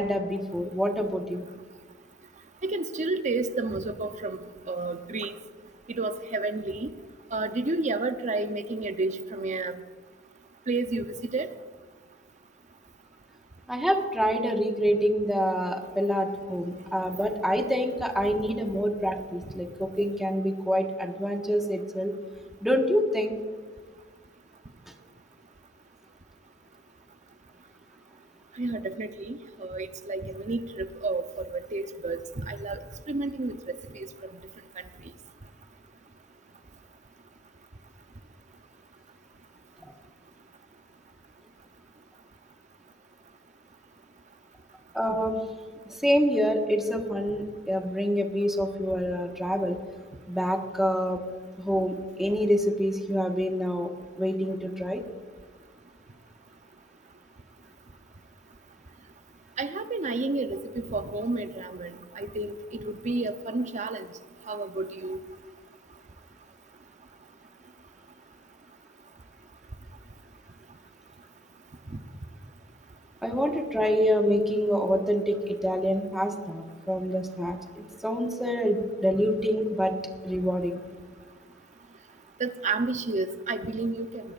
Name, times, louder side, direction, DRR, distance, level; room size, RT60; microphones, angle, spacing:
voice 1, 0.0-1.5 13.7-22.1 22.6-23.3 44.9-45.4 46.0-49.8 50.3-51.2 51.6-53.9 54.2-55.0 73.2-79.9 80.2-80.7, equal, ahead, 2 dB, 1.4 m, -26 dB
voice 2, 2.6-4.4 4.7-5.4 5.9-6.9 7.3-9.8 10.7-11.5 28.6-32.8 33.1-33.6 33.9-34.1 59.6-62.6 62.8-64.1 64.5-65.2 71.9-72.0 82.4-84.3, right 3 dB, 40° right, 9 dB, 0.7 m, -31 dB
19.5 x 19.5 x 2.5 m, 1.5 s
head